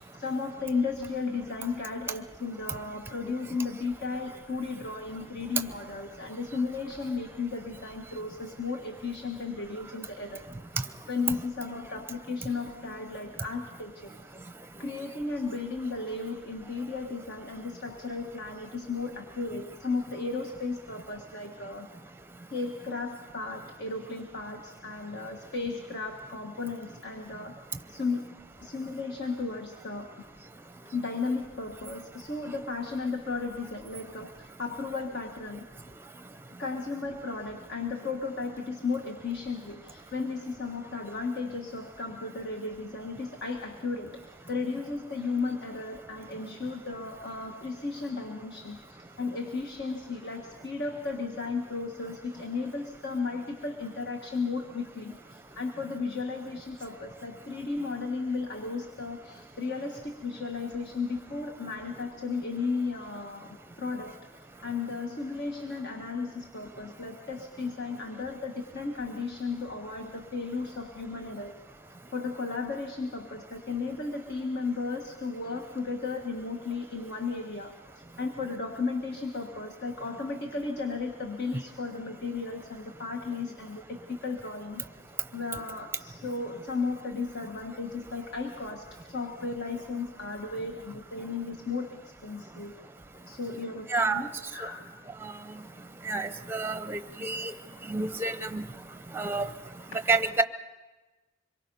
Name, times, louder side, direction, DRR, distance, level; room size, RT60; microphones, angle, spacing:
voice 1, 0.2-10.4 11.1-14.1 14.8-21.9 22.5-27.6 27.9-28.3 28.6-30.1 30.9-35.6 36.6-44.2 44.5-63.5 63.8-64.2 64.6-71.5 72.1-77.7 78.2-84.8 85.3-91.9 92.2-92.7 93.3-94.8 99.9-100.0, left 4 dB, 55° left, 4 dB, 1.5 m, -34 dB
voice 2, 93.9-94.2 95.2-95.3 96.1-97.5 97.9-98.6 99.1-99.5 100.1-100.4, right 3 dB, 10° right, 10 dB, 0.8 m, -28 dB
25.5 x 23.0 x 5.4 m, 1.2 s
head